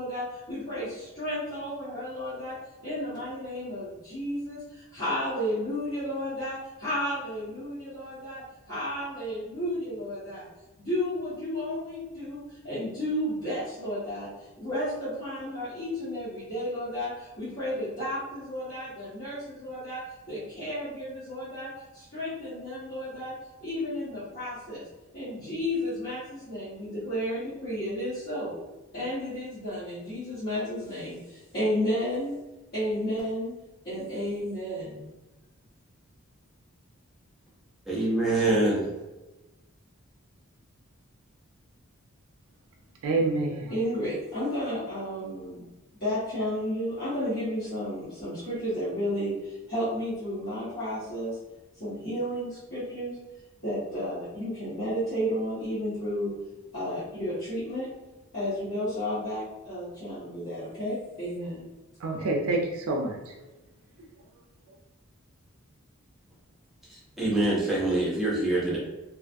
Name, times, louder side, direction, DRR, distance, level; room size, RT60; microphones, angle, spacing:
voice 1, 0.0-10.5 10.8-24.9 25.1-28.6 28.9-32.3 32.7-33.6 33.8-35.1 43.7-45.7 46.0-51.4 51.8-53.2 53.6-56.4 56.7-57.9 58.3-61.7, equal, 50° left, -13 dB, 1.0 m, -32 dB
voice 2, 37.9-38.9 67.2-68.8, right 2 dB, ahead, -6 dB, 0.5 m, -24 dB
voice 3, 43.0-43.7 62.0-63.3, right 2 dB, 75° right, 1 dB, 0.4 m, -27 dB
2.5 x 2.3 x 2.5 m, 1.1 s
head